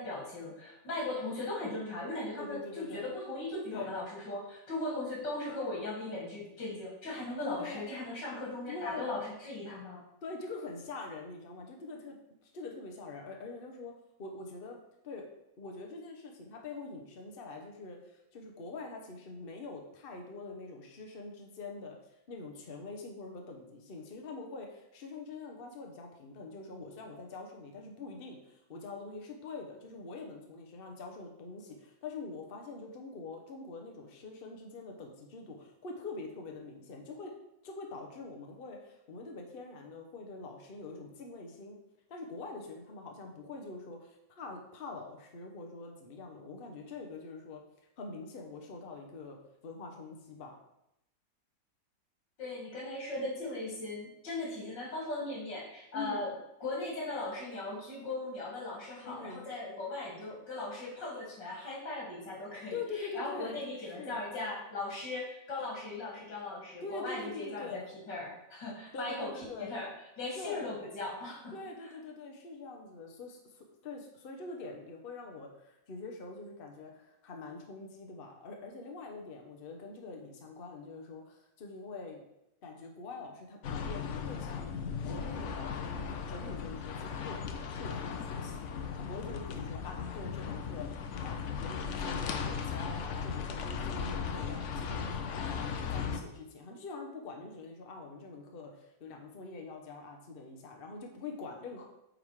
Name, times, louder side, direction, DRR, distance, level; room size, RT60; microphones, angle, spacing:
voice 1, 0.0-10.0 52.4-56.3 56.6-67.8 68.1-69.3 69.6-69.9 70.2-71.5, left 2 dB, 85° left, -4 dB, 2.7 m, -38 dB
voice 2, 2.4-3.1 3.7-3.9 7.4-7.9 8.7-9.2 10.2-12.2 12.4-13.9 14.2-14.8 15.0-15.3 15.6-22.0 22.3-37.3 37.6-41.8 42.1-47.6 48.0-49.4 49.6-50.5 55.9-56.3 59.0-59.4 62.7-64.2 66.8-67.8 68.9-69.7 70.4-70.7 71.5-82.2 82.6-101.9, left 3 dB, 40° left, 2 dB, 1.1 m, -44 dB
sound 1, 83.6-96.2, left 6 dB, 60° left, 0.8 m, -37 dB
8.9 x 3.7 x 4.8 m, 0.83 s
omnidirectional pair, 1.9 m